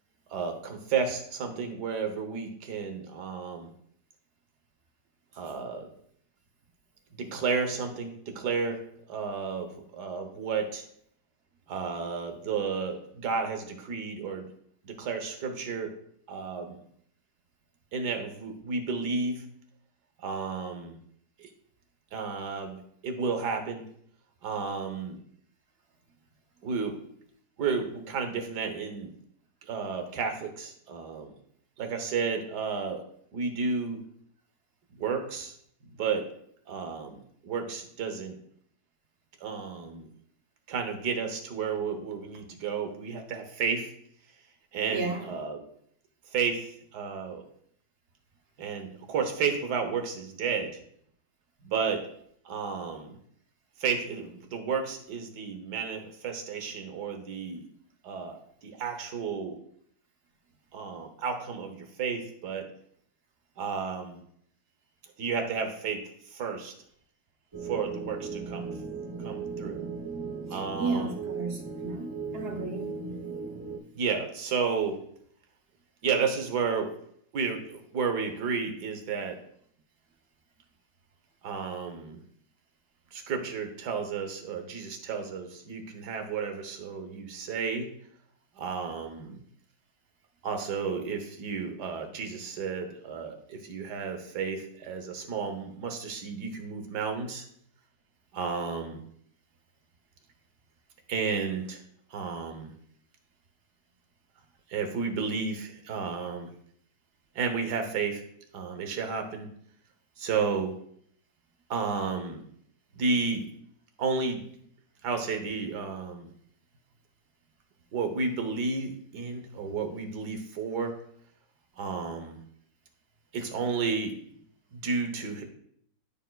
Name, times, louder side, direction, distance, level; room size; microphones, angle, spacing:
voice 1, 0.3-3.7 5.3-5.9 7.2-8.8 9.1-10.9 11.7-14.5 14.8-15.9 16.3-16.8 17.9-19.4 20.2-21.0 21.4-21.5 22.1-22.8 23.0-23.8 24.4-25.2 26.6-27.0 27.6-29.1 29.7-31.3 31.8-33.0 33.3-34.0 34.9-35.5 36.0-36.3 36.7-37.2 37.4-38.4 39.4-40.1 40.7-43.9 44.7-45.6 46.3-47.4 48.6-50.8 51.6-52.1 52.4-53.2 53.8-57.6 58.0-59.6 60.7-62.7 63.6-64.2 65.2-66.0 66.3-66.7 67.6-68.7 69.2-69.8 70.5-71.2 73.9-75.0 76.0-76.9 77.3-79.4 81.4-82.2 83.1-87.9 88.6-89.4 90.4-97.5 98.3-99.0 101.1-101.8 102.1-102.7 104.7-106.5 107.3-108.2 108.5-109.5 110.2-110.7 111.7-112.4 112.9-113.5 114.0-114.4 115.0-116.3 117.9-121.0 121.8-122.4 123.3-124.1 124.7-125.4, right 5 dB, 70° right, 1.5 m, -32 dB
voice 2, 44.9-45.3 70.5-73.4, right 3 dB, 85° right, 0.5 m, -34 dB
sound 1, 67.5-73.8, right 4 dB, 35° right, 0.4 m, -37 dB
13.5 x 4.5 x 2.2 m
omnidirectional pair, 1.9 m